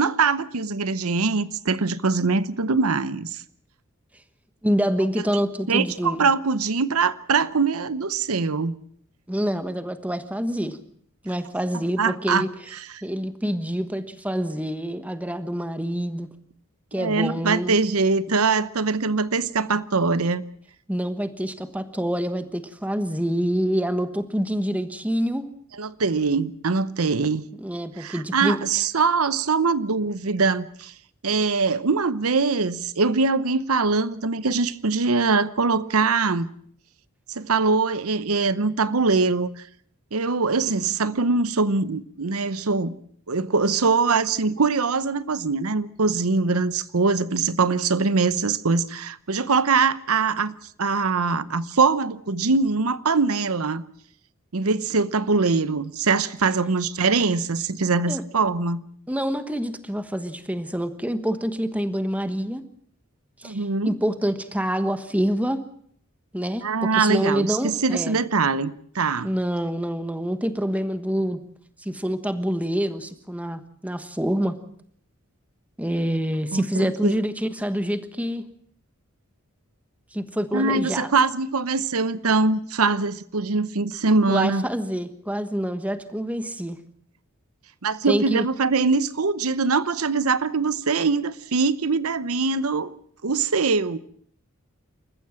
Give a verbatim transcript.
anotava aqui os ingredientes, tempo de cozimento e tudo mais. Ainda bem que tu anotou tudo. Tem que comprar o pudim para comer do seu. Não, mas agora tu vai fazer. Vai fazer, porque ele, ele pediu para te fazer, agrada o marido, que é, é bom. Não vai ter jeito. Ah, tô vendo que não vai ter escapatória. Não vai ter escapatória, vai ter que fazer. Anotou tudinho direitinho? Anotei, anotei. É, porque de... Ah, só, só uma dúvida. É, uma vez eu vi alguém falando também que a gente podia colocar, você falou é, é, no tabuleiro. Eu, eu assim, você sabe que eu não sou, né? Eu sou, eu sou assim, curiosa na cozinha, né? Não cozinho grandes coisas, principalmente sobremesa, essas coisas. Podia colocar a, a, a, a forma do pudim numa panela, em vez de ser o tabuleiro. Você acha que faz alguma diferença se fizer dessa forma? Não, não acredito que vai fazer diferença, não, porque o importante é ele estar em banho-maria. Uhum. Importante que a água ferva, né? Porque Ah, senão legal. ele não. Esqueci desse É, detalhe. Tá. não, não, não. Não tem problema do. Se for no tabuleiro, se for na, na forma. É, se fizer tudo direitinho, sai do jeito que, que foi Ai, você planejado. quase me convenceu, então, fazer esse pudim no fim de Vai semana. fazer, quase não, já te convenci. Mas se eu Tem fizer, eu vou que. fazer ainda escondido. Não vou te avisar para que você ainda fique me devendo o seu.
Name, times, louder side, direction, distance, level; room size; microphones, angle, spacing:
voice 1, 0.0-3.4 5.7-8.8 12.0-12.4 17.0-20.4 25.8-27.4 28.0-30.9 31.2-36.5 37.3-39.6 40.1-42.9 43.3-53.8 54.5-58.8 63.4-63.9 66.6-69.3 76.5-77.1 80.5-84.7 87.8-92.9 93.2-94.0, right 4 dB, 90° right, 0.9 m, -23 dB
voice 2, 4.6-6.3 9.3-10.8 11.2-12.5 13.0-16.3 16.9-17.8 20.9-25.5 27.6-28.6 58.1-58.2 59.1-62.6 63.4-65.6 66.3-68.2 69.2-71.4 71.8-74.6 75.8-78.4 80.1-81.1 84.3-86.8 88.0-88.4, equal, 5° right, 1.3 m, -26 dB
28.0 x 14.5 x 7.5 m
head